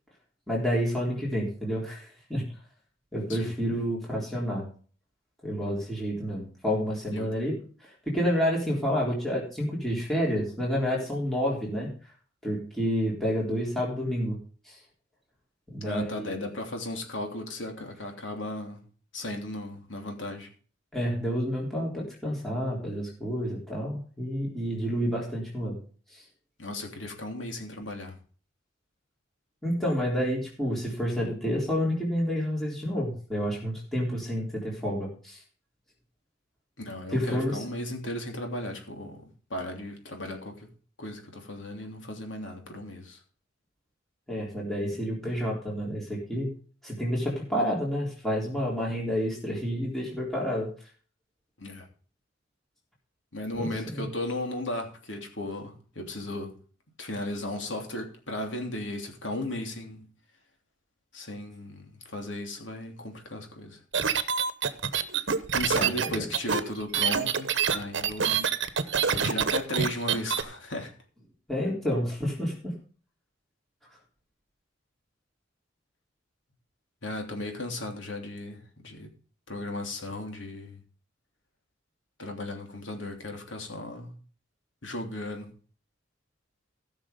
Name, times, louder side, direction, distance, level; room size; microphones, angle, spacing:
voice 1, 0.5-2.5 3.1-4.7 5.4-11.9 12.4-14.4 14.6-14.8 15.7-16.3 20.9-25.8 26.1-26.2 29.6-35.4 37.1-37.7 44.3-46.5 46.8-50.7 53.5-54.1 65.7-66.3 71.5-72.7, equal, ahead, 3.6 m, -29 dB
voice 2, 15.8-18.8 19.1-20.5 26.6-28.2 36.8-39.2 39.5-40.7 41.0-43.2 51.6-51.9 53.3-56.5 57.0-60.1 61.1-63.8 65.5-68.4 69.1-70.9 77.0-79.1 79.5-80.8 82.2-84.1 84.8-85.5, left 1 dB, 75° left, 3.0 m, -36 dB
sound 1, 63.9-70.4, right 6 dB, 70° right, 1.1 m, -26 dB
15.5 x 6.3 x 5.1 m
head